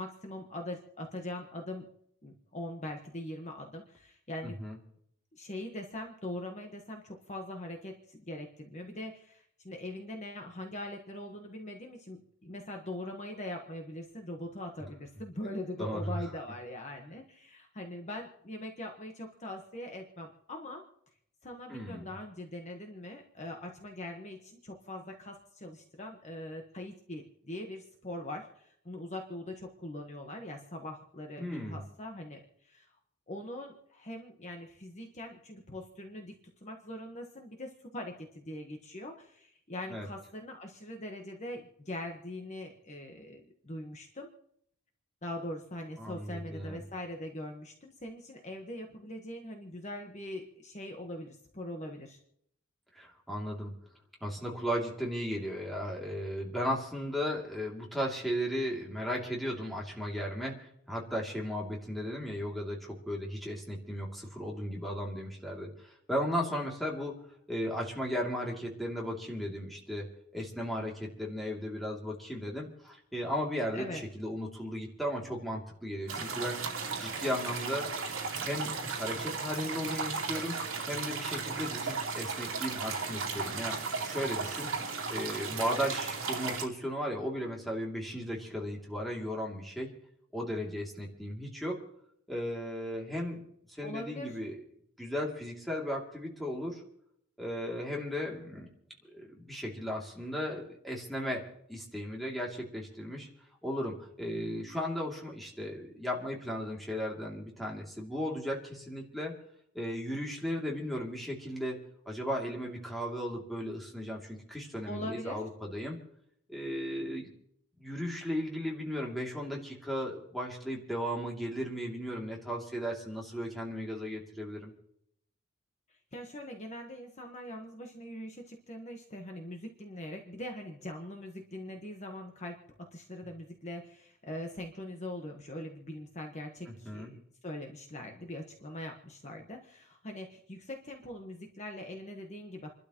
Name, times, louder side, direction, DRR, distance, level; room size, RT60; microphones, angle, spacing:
voice 1, 0.0-1.9 2.2-4.5 5.3-20.8 21.4-32.9 33.3-36.3 36.6-44.3 45.2-52.2 73.7-74.0 93.8-94.3 114.9-115.4 125.9-142.7, left 1 dB, 35° left, 3 dB, 1.3 m, -42 dB
voice 2, 4.4-4.8 15.8-16.0 21.7-22.1 31.4-31.8 39.9-40.1 46.0-46.8 52.9-53.7 54.2-67.2 67.5-70.1 70.3-76.6 77.0-77.9 78.4-80.6 80.9-84.7 85.1-89.9 90.3-91.8 92.3-93.4 93.7-94.6 95.0-96.8 97.4-98.7 99.1-103.3 103.6-109.3 109.7-111.8 112.1-116.0 116.5-117.3 117.8-124.7 136.7-137.1, equal, ahead, -2 dB, 2.7 m, -36 dB
sound 1, 76.1-86.6, right 4 dB, 65° right, 2.7 m, -35 dB
28.5 x 12.0 x 3.0 m, 0.69 s
head